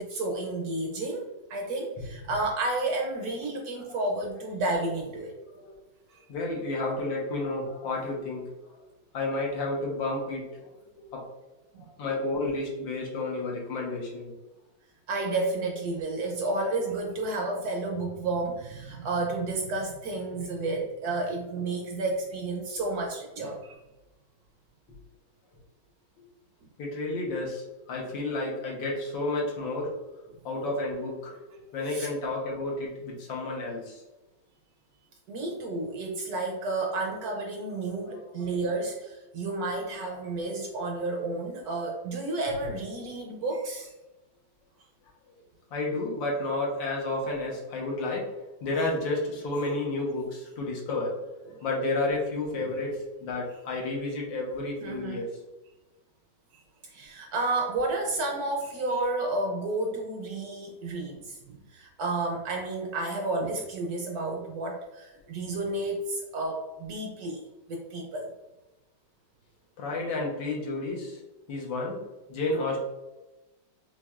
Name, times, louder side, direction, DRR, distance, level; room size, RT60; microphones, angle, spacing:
voice 1, 0.0-5.3 6.1-6.2 11.7-11.8 15.1-23.8 31.9-32.1 35.3-43.9 51.5-51.6 54.8-55.2 56.8-68.3, right 2 dB, 70° right, 1 dB, 0.9 m, -31 dB
voice 2, 6.3-8.8 9.1-11.3 12.0-14.3 26.8-29.9 30.4-34.0 38.1-38.5 45.7-48.3 48.6-51.2 51.6-55.3 69.8-71.2 71.5-72.8, left 2 dB, 85° left, -2 dB, 1.7 m, -31 dB
5.9 x 2.3 x 2.4 m, 1.1 s
omnidirectional pair, 2.0 m